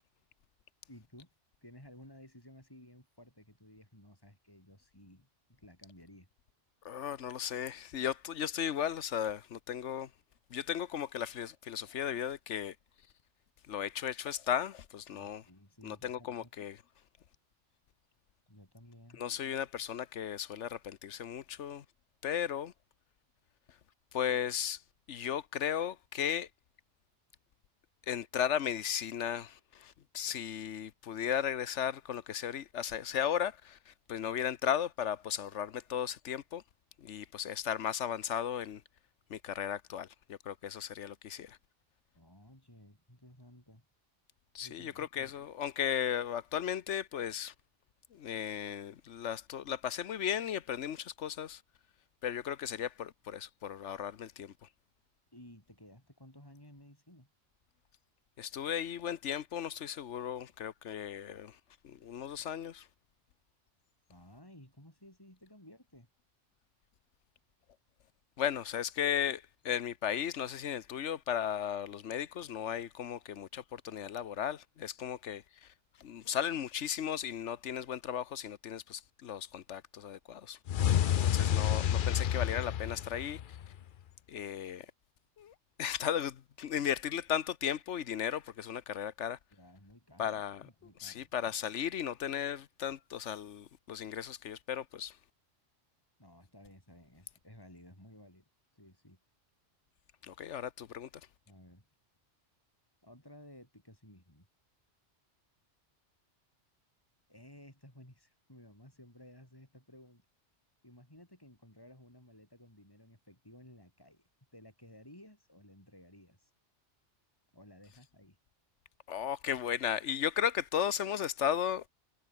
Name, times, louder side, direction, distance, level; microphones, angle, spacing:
voice 1, 0.9-1.3 1.6-6.3 15.1-16.5 18.5-19.2 42.1-43.8 44.6-45.3 55.3-57.3 64.1-66.1 89.5-91.5 96.2-99.2 101.5-101.9 103.0-104.5 107.3-110.3 110.8-114.2 114.5-116.5 117.5-118.4, left 1 dB, 20° left, 6.6 m, -56 dB
voice 2, 6.8-10.1 10.5-12.8 13.7-15.4 15.8-16.8 19.1-21.8 22.2-22.7 24.1-24.8 25.1-26.5 28.1-36.6 37.0-38.8 39.3-41.6 44.5-47.5 48.1-51.6 52.2-54.7 58.4-61.6 61.8-62.9 68.4-75.7 76.0-80.6 81.2-83.4 84.3-84.9 85.4-89.4 90.2-90.6 91.0-95.2 100.2-101.1 119.1-121.8, left 9 dB, 75° left, 1.2 m, -35 dB
sound 1, 80.7-83.8, left 10 dB, 55° left, 0.6 m, -29 dB
omnidirectional pair, 1.2 m